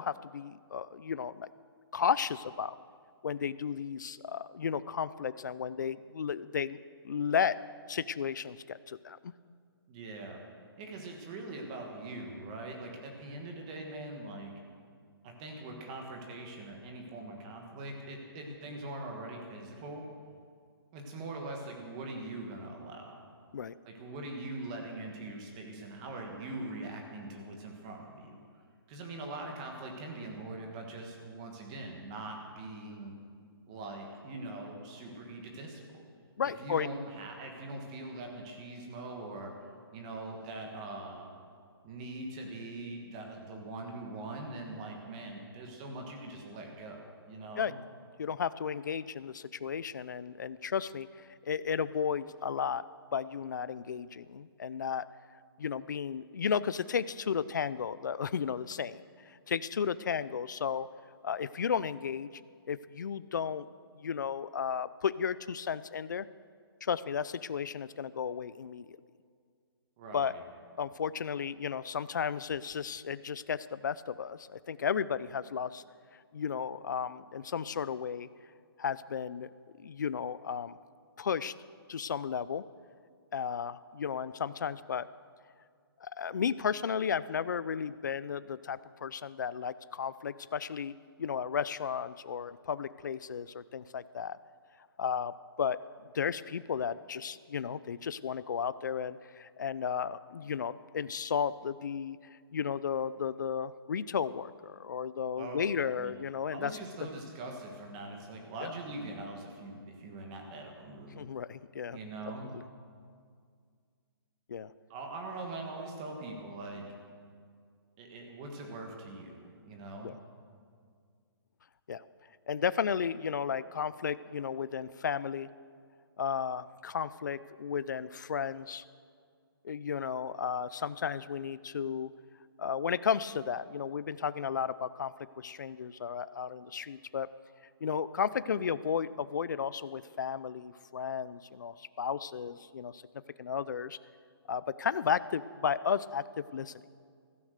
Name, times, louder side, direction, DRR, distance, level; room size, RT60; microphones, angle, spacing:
voice 1, 0.0-1.5 1.9-2.7 3.2-6.8 7.0-7.6 7.9-9.3 23.5-23.7 36.4-36.9 47.6-47.7 48.2-52.8 53.1-55.0 55.6-60.9 61.2-62.3 62.7-63.7 64.0-66.3 66.8-68.9 70.1-70.3 70.8-75.8 76.3-78.3 78.8-79.5 79.8-80.8 81.2-81.5 81.9-82.6 83.3-85.1 86.0-90.9 91.2-94.4 95.0-102.2 102.5-106.7 108.6-108.7 111.2-112.0 112.5-112.6 114.5-114.7 120.0-120.1 121.9-122.0 122.5-125.5 126.2-128.8 129.6-132.1 132.6-137.3 137.8-143.0 143.4-144.0 144.5-146.7, left 7 dB, 50° left, 16 dB, 0.4 m, -34 dB
voice 2, 9.9-10.4 10.8-14.5 15.2-20.0 20.9-23.1 23.8-28.4 28.9-33.1 33.7-35.8 36.6-39.5 39.9-41.3 41.8-47.0 47.3-47.7 70.0-70.4 105.4-105.6 106.0-106.1 106.5-111.3 111.9-112.5 114.9-116.8 118.0-120.1, right 2 dB, 15° right, 2 dB, 1.4 m, -42 dB
16.0 x 14.0 x 6.5 m, 2.1 s
hypercardioid pair, 180°, 13 cm